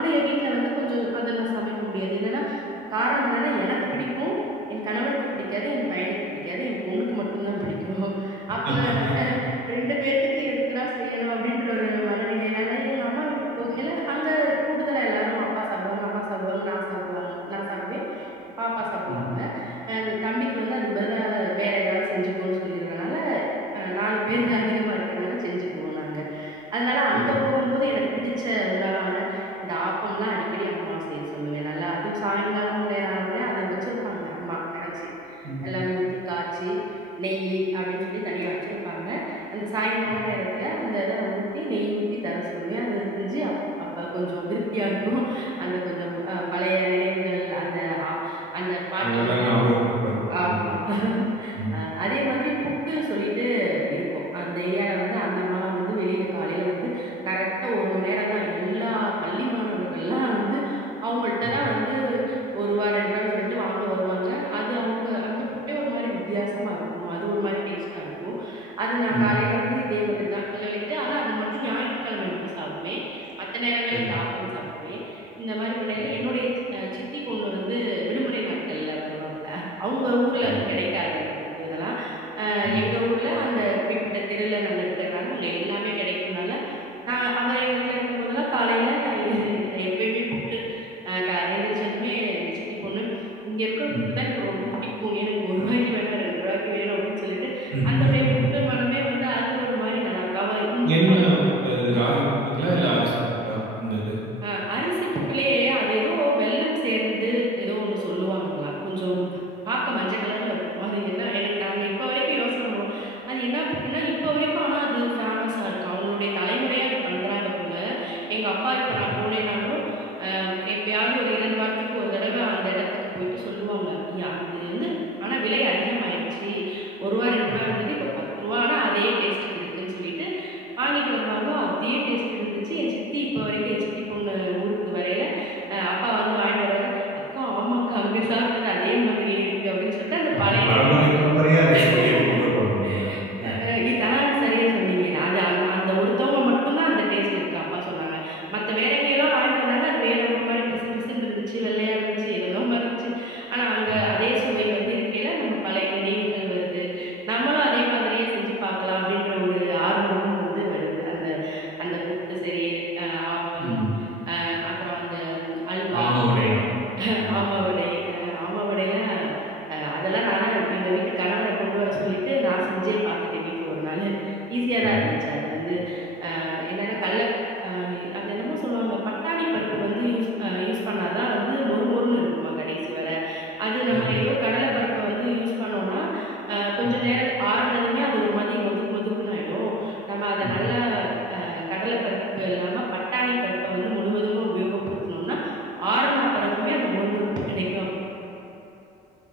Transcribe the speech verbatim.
என்னுடைய வீட்ல வந்து கொஞ்சம் உட்காந்து நான் சமைக்க முடியாது. என்னன்னா, காரணம் என்னன்னா, எனக்கு பிடிக்கும். என் கணவருக்கு பிடிக்காது. என் பையனுக்கு பிடிக்காது. என் பொண்ணுக்கு மட்டும் தான் பிடிக்கும். அப்ப ரெண்டு பேத்துக்கு எதுக்குடா செய்யணும் அப்படின்ற ஒரு மனநிலையினால எங்க அம்மா வீட்டுக்கு போகையில அங்க கூடுதலா எல்லாரும் அப்பா சாப்பிடுவாங்க, அம்மா சாப்பிடுவாங்க, நான் சாப்பிடுவாங்க. நான் சாப்பிடுவேன். பாப்பா சாப்பிடுவாங்க. அ தம்பிக்கு வந்து அதுக்கு பதிலா வேற ஏதாவது செஞ்சுக்கோன்னு சொல்லியிருந்தனால, அ நாலு பேருக்கு அதிகமா இருக்கிறனால செஞ்சுக்குவோம் நாங்க. அதனால அங்க போகும்போது எனக்கு பிடிச்ச உணவான இந்த ஆப்பம்லாம் அடிக்கடி அம்மாவ செய்ய சொல்லுவேன். நல்லா அதுவும் சாயங்காலம் நேரம்னா அத வச்சிருப்பாங்க அம்மா கரைச்சி. எல்லாம் ஊத்தி காய்ச்சி, நெய் அப்படின்னு சொல்லி தனியா வச்சிருப்பாங்க. அந்த சாயங்காலம் நேரத்துல அந்த இத ஊத்தி நெய் ஊத்தி தர சொல்லுவேன். அது செஞ்சு அப் அப்ப கொஞ்சம் திருப்தியா இருக்கும். அந்த கொஞ்சம் அ பழைய நினைவுகள் அந்த அ அந்த பாட்டி அதெல்லாம் ஞாபகத்துக்கு வரும். ஆமா. அ ம். அதே மாதிரி புட்டு சொல்லிட்டு இருக்கும். அந்த ஏரியால வந்து அந்த அம்மா வந்து வெளியில காலையில வந்து கரெக்ட்டா ஒரு மணி நேரம் தான் எல்லா பள்ளி மாணவர்கள்லாம் வந்து அவங்கள்ட்ட தான் வந்து ரூ. ஒரு ரெண்டு சொல்லிட்டு வாங்க வருவாங்க. அது அவங்க அந்த புட்டே ஒரு மாரி வித்தியாசமா இருக்கும். அது ஒரு மாரி டேஸ்ட்டா இருக்கும். அது நான் ம். காலையில வந்து இதே மாதிரி தான் பிள்ளைகளுக்கு ஆனா அது மட்டும் ஞாயிற்றுக்கிழமை மட்டும் சாப்பிடுவேன். மத்த நேரங்கள்ல இந்த சரி. ஆப்பம் சாப்பிடுவேன். இந்த மாரி முறையில என்னுடைய அ சித்தி பொண்ணு வந்து விடுமுறை நாட்கள்ல வருவாங்க. அவங்க ஊர்ல அது ம். கிடைக்காது எனக்கு இதெல்லாம். அ ம். எங்க ஊர்ல அந்த குறிப்பிட்ட தெருல நாங்க இருக்கிறனால அங்க எல்லாமே கிடைக்கிறனால, நான் அவ எங்க வீட்ல இருக்கும்போதெல்லாம் காலையில நான் எப்பயுமே புட்டு அ க எந்திரிச்சதுமே எங்க சித்தி பொண்ணு, "இங்க இருக்கிற புட்டு ம். தான் எனக்கு ரொம்ப பிடிக்கும். எனக்கு ரூ. ஒரு வேணாம், ரூ. ரெண்டு வேணும்" அப்படின்னு சொல்லிட்டு அதனுடைய புட்டு மணமே வந்து அது ஒரு மாரி நல்லாருக்கும். அவ என்ன இங்கேயும் புட்டு அது? ராகி புட்டுங்களா? இல்ல அரிசி புட்டா இந்த இது? அ அரிசி புட்டுலயே அது ஏதோ வெல்லம் சேர்ந்து ஏதோ ஒண்ணு சொல்லுவாங்களாம். கொஞ்சம் பார்க்க மஞ்ச கலர்ல இருக்கும். அது என்ன எனக்கு நாங்க இப்ப வரைக்கும் யோசனை பண்ணுவோம். அது என்ன புட்டுன்னா, இப்ப வரைக்கும் ஆனா அது ஃபேமஸா இருக்கு. அவங்களுடைய தலைமுறையா அது பண்றாங்க போல. எங்க அப்பா இப்ப நான் போனேன்னாலும், அ எப்பயாவது ஒரு இரண்டு வாரத்துக்கு ஒரு தடவ அந்த இடத்துக்கு போயிட்டு சொல்லுவாங்க. "யா இது வந்து ஆனா விலை அதிகமாயிருச்சு. ரூ. ஒரு ரெண்டு இருந்தது இப்ப ரூ. பத்து ஆனா அதே டேஸ்ட்டுக்கு இருக்குன்னு" சொல்லிட்டு வாங்கிட்டு வருவாங்க. அதே டேஸ்ட் இருந்துச்சு. என் சித்தி இப்ப வரைக்கும் என் சித்தி பொண்ணு ஊருக்கு வரையில, அ அப்பா வந்து வாங்கிட்டு வருவாரு. "அக்கா ஆமாக்கா அங்க சாப்பிட்டது அதே மாதிரி இருக்கு" அப்படின்னு சொல்லிட்டு அந்த பழைய பரம்பரை நினைவுகள் பரம்பரையா ரெசிபிய கொண்டு வருவாங்க இல்லையா? அ ம். அ இது ஆ சரியா சொன்னீங்க. அது அ அந்த ஒருத்தவங்க மட்டும் தான் அந்த டேஸ்ட் இருக்கு அப்பா சொன்னாங்க. மத்த வேற எங்கேயெல்லாம் வாங்கிட்டு வந்தாங்க. அது வேற ஒரு மாரி பிசு பிசுன்னு இருந்துச்சு, வெள்ளையா இருந்துச்சு, ஏதேதோ மாரி இருந்துச்சு. ஆனா அங்க அதே சுவை வந்து இருக்கையில நம்ம பழைய நினைவுகள் வருது. நம்மளும் அதே மாதிரியே செஞ்சு பார்க்கலாம் அப்படின்ற ஒரு ஆர்வமும் வந்து வருது. அந்த அந்த புட்டு சரி, அ ஆப்பம், ம். அ அப்புறம் அந்த அல்வா, ஆம வடைலாம். ம். ஆமா வடை, அ ஆமா வடைலாம் அ அதெல்லாம் நானு எங்க வீட்டு கணவர கொண்டு வர சொல்லிட்டு நான் செஞ்சே பார்த்துட்டேன் வீட்ல ஒரு நாளு. ஈஸியா தான் சரி. இருந்துச்சு. அது வந்து அ என்னன்னா கடல அ அது என்னமோ சொல்லுவாங்க. பட்டாணி பருப்பு வந்து யூஸ் அ யூஸ் பண்ணா தான் வந்து மொறு மொறுன்னு இருக்குமா கடைசி வர. அது நம்ம ம். ஏதோ கடல பருப்ப வந்து யூஸ் பண்ணோம்னா, அ கொஞ்சம் நேரம் ஆறுனதுமே அது ஒரு மாதிரி மொது மொதுன்னு ஆயிடும். நம்ம அத ம். நல்லா அ கடல பருப்பு இல்லாம பட்டாணி பருப்ப வந்து முழுவதுமா உபயோகப்படுத்துனோம்னா, ஆறுன பிறகுமே அந்த மொறு மொறுப்பு கிடைக்கும்.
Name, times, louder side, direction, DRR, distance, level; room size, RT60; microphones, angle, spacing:
voice 1, 0.0-2.6 2.9-4.4 4.7-18.3 18.6-43.5 43.8-49.6 50.3-92.5 92.8-93.1 93.4-101.2 101.8-102.0 104.4-141.2 141.7-142.4 142.8-166.2 167.0-177.3 177.6-179.0 179.2-192.8 193.1-197.9, right 1 dB, 25° right, -4 dB, 0.5 m, -26 dB
voice 2, 8.6-9.3 19.0-19.2 27.1-27.3 35.4-35.6 40.0-40.1 49.0-50.6 51.6-51.7 61.4-61.5 69.1-69.3 73.9-74.1 76.0-76.1 80.4-80.6 82.6-82.8 93.9-94.0 97.7-98.3 100.8-103.1 103.4-104.2 118.9-119.0 127.5-127.6 140.3-143.1 143.4-143.6 153.9-154.0 163.6-163.9 165.9-166.6 167.1-167.4 174.8-174.9 183.9-184.1 186.8-186.9 190.4-190.5, right 1 dB, 75° right, -5 dB, 1.0 m, -23 dB
3.5 x 3.3 x 3.6 m, 3.0 s
cardioid pair, 110°, 17 cm